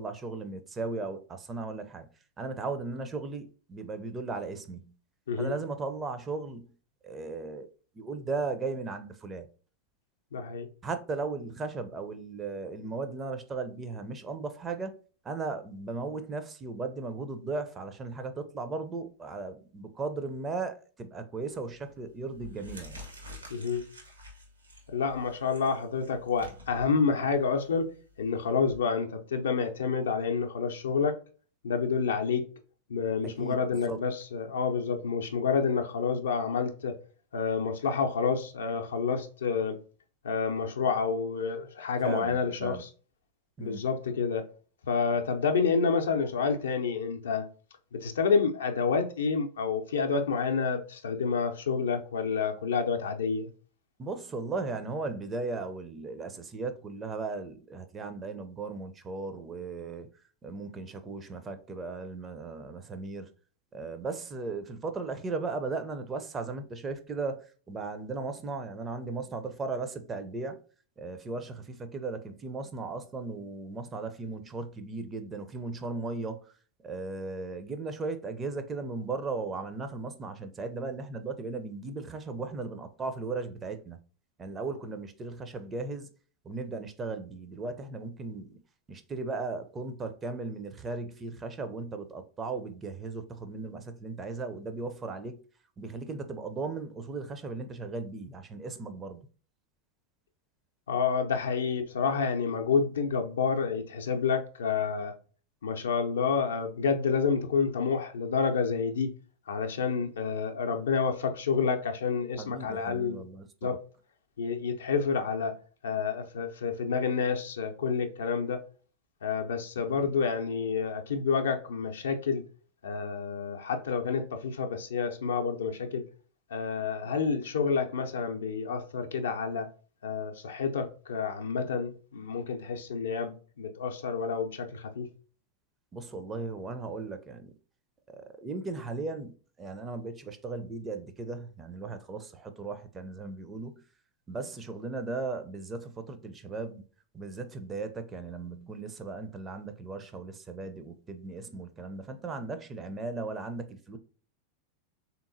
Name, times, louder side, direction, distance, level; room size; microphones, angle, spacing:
voice 1, 0.0-2.1 2.4-4.9 5.4-6.7 7.0-7.7 7.9-9.5 10.8-14.9 15.2-23.1 33.2-33.6 33.9-34.0 42.0-42.8 43.6-43.9 54.0-60.1 60.4-63.3 63.7-70.6 71.0-76.5 76.8-84.0 84.4-86.1 86.4-88.6 88.9-95.4 95.8-99.3 112.4-113.5 120.0-120.1 135.9-137.5 138.1-143.8 144.3-146.8 147.1-154.0, right 3 dB, 20° right, 0.4 m, -37 dB
voice 2, 10.3-10.7 23.5-23.8 24.9-27.9 28.2-31.2 31.6-32.5 32.9-36.9 37.3-39.8 40.2-42.9 43.6-44.5 44.9-47.5 47.9-53.5 100.9-105.1 105.6-109.1 109.5-113.2 113.6-113.8 114.4-115.6 115.8-118.6 119.2-122.4 122.8-126.0 126.5-129.7 130.0-135.1, left 5 dB, 65° left, 0.5 m, -29 dB
sound 1, 21.5-21.8 22.3-28.8, left 1 dB, 80° right, 1.0 m, -49 dB
3.6 x 2.8 x 2.6 m
figure-of-eight pair, 90°, 0 cm